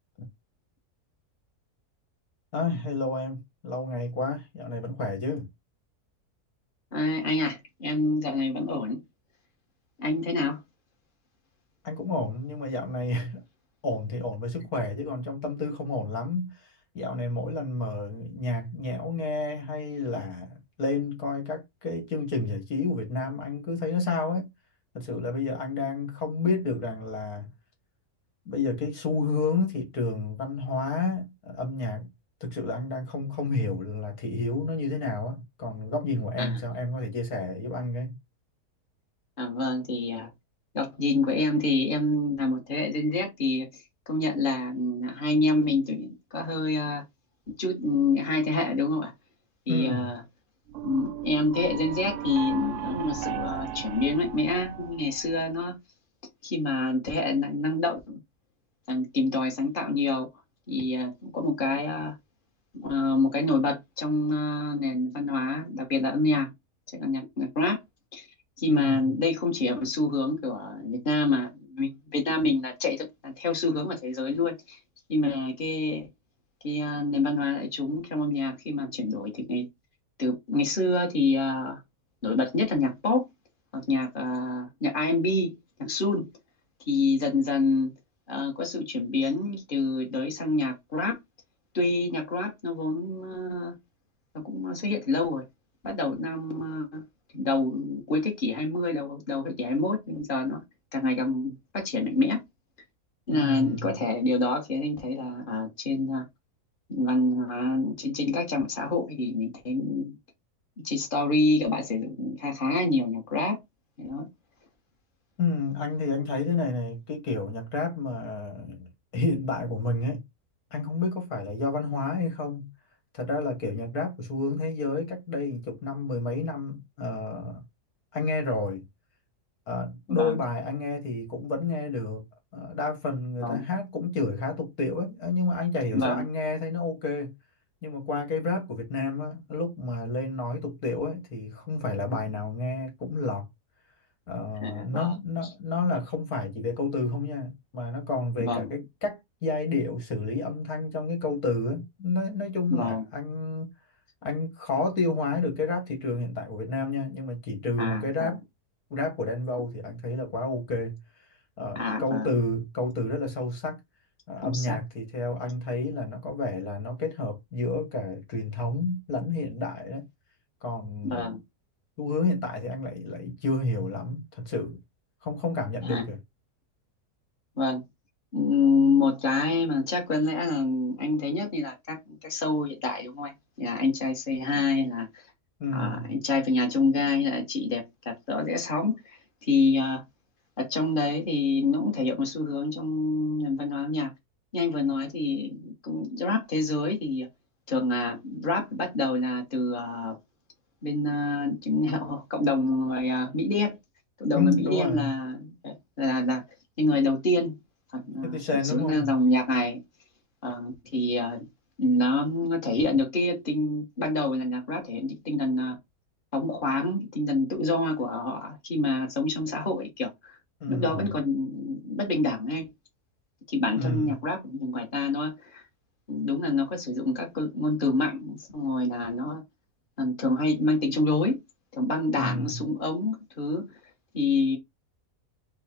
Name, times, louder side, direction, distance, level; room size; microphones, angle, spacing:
voice 1, 2.5-5.5 11.8-13.4 13.8-16.7 17.0-24.5 24.9-27.5 28.5-32.1 32.4-38.2 49.7-50.1 68.7-69.1 103.3-104.0 115.4-120.2 120.7-122.7 123.1-127.6 128.1-128.9 129.7-132.3 132.5-137.3 137.8-143.5 144.3-153.7 154.2-158.4 158.9-161.0 161.6-163.8 164.3-170.1 170.6-171.4 172.0-174.8 175.2-176.2 185.6-186.1 204.3-205.1 208.2-209.1 220.6-221.0 223.8-224.1 232.2-232.6, left 3 dB, 70° left, 1.9 m, -30 dB
voice 2, 6.9-9.0 10.0-10.6 36.4-36.6 39.4-40.3 40.7-47.0 47.5-49.1 49.7-50.2 50.8-55.8 56.4-58.2 58.9-60.3 60.7-62.1 62.8-66.5 66.9-67.8 68.1-68.3 68.6-74.8 75.1-76.1 76.6-79.7 80.2-81.8 82.2-83.3 83.7-85.5 85.8-86.3 86.9-87.9 88.3-91.2 91.7-93.8 94.3-95.5 95.8-97.0 97.3-100.6 100.9-102.4 103.3-106.2 106.9-110.2 110.8-113.6 114.0-114.3 130.1-130.4 133.4-133.6 135.9-136.2 144.6-145.1 148.4-148.7 152.7-153.0 157.8-158.4 161.7-162.3 164.4-164.8 171.0-171.4 175.8-176.0 177.6-177.8 178.3-185.2 185.7-190.0 190.6-194.1 194.5-197.3 197.7-200.2 200.8-203.8 204.2-206.4 206.8-207.6 207.9-209.8 210.4-211.5 211.8-215.8 216.3-220.4 220.7-222.7 223.5-225.6 226.1-229.4 230.0-231.4 231.7-233.7 234.1-234.6, left 2 dB, 35° left, 1.5 m, -27 dB
sound 1, 50.7-55.7, right 11 dB, 65° right, 0.8 m, -36 dB
4.8 x 2.4 x 4.2 m
omnidirectional pair, 1.6 m